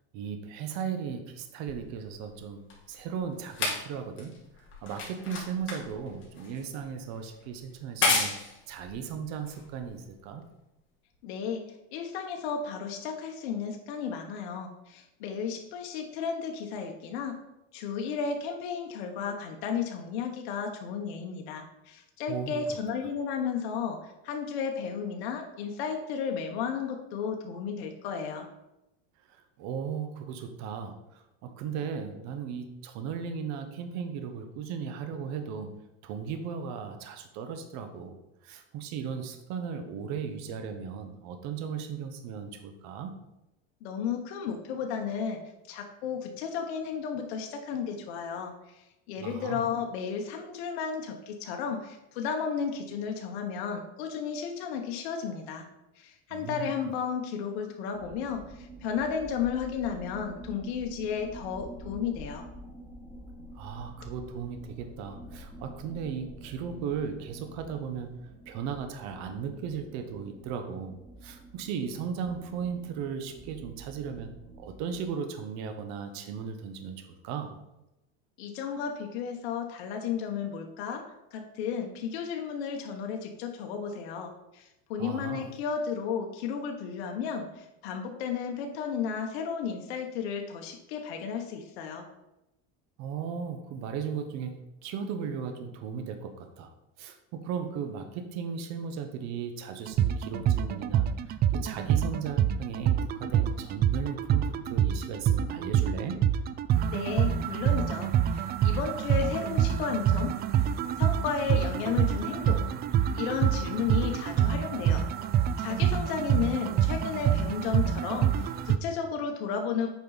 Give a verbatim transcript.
이 회사 일이 비슷하게 느껴져서 좀 새로운 자극이 필요하거든. 아, 마케팅 실무자도 좀 일상에서 쉽게 실천할 수 있는 자기 성장 습관이 있을까? 네, 일상에서 바로 시작할 수 있는 습관이 많아요. 매일 십 분씩 트렌드 기사 읽기나 주 일 회 캠페인 결과 간단히 정리하기가 좋은 예입니다. 오, 짧게 그렇구나. 저널링을 하면서 한 주의 배움이나 인사이트를 메모하는 것도 도움이 될 거예요. 오, 그거 좋다. 아, 근데 나는 이 저널링이나 캠페인 기록을 꾸준히 하려고 해도 동기부여가 자주 떨어지더라고. 혹시 이런 습관을 오래 유지하려면 어떤 점을 신경 쓰면 좋을까? 너무 큰 목표보다는 작고 구체적인 행동부터 시작하는 게 좋아요. 예를 아하. 들어 매일 삼 줄만 적기처럼 부담 없는 기준을 정하면 꾸준히 실천하기 쉬워집니다. 한 달에 음, 한 그렇 번 기록을 돌아보며 변화된 점을 확인하면 동기 유지에 더 도움이 돼요. 아, 그거 도움이 되겠다. 아, 근데 이 기록을 계속하다 보면 변화가 잘 안 느껴질 때도 있더라고. 혹시 이 성장 포인트를 쉽게 좀 찾으려면 어떤 식으로 정리하거나 질문을 던지면 좋을까? 이전과 비교해서 달라진 점은 뭘까? 같은 비교 질문을 저널에 직접 적어보세요. 본인만의 아하. 키워드로 기록을 분류하면 반복되는 패턴이나 새로운 인사이트를 더 쉽게 발견할 수 있어요. 어, 그 말해준 것 중에 키워드 분류가 좀 도움이 될 것 같아. 어, 그럼 그 마케팅 실무자들이 자주 쓰는 기록 질문이나 또 자기 성장에 특화된 정밀 프롬프트 예시가 있으면 알려줄래? 네, 물론이죠. 이번 주에 새로 시도한 점, 성과에 영향을 준 행동, 이런 질문이 자주 활용돼요. 자기 성장에는 최근에 배운 점처럼 구체적으로 돌아보는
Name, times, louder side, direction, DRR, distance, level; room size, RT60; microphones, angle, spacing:
voice 1, 0.1-4.4 4.8-8.4 8.7-10.4 22.3-22.6 29.3-38.2 38.4-43.1 49.2-49.7 56.3-56.7 63.5-68.2 68.5-74.3 74.6-77.6 85.0-85.5 93.0-96.7 97.0-106.2, right 7 dB, 60° right, 7 dB, 1.2 m, -36 dB
sound 1, 1.7-10.3 11.1-11.2, left 4 dB, 40° left, 2.7 m, -34 dB
voice 2, 11.2-11.6 11.9-17.4 17.7-28.5 43.8-45.4 45.7-55.7 56.0-62.5 78.4-81.0 81.3-92.1 106.9-110.3 110.6-110.7 111.0-112.6 113.1-115.0 115.6-119.9, left 6 dB, 85° left, 3 dB, 1.2 m, -33 dB
sound 2, 57.9-75.1, right 1 dB, 5° right, 1.8 m, -47 dB
sound 3, 99.9-118.8, right 9 dB, 30° right, 0.4 m, -26 dB
8.5 x 5.3 x 4.1 m, 0.92 s
supercardioid pair, 125°, 31 cm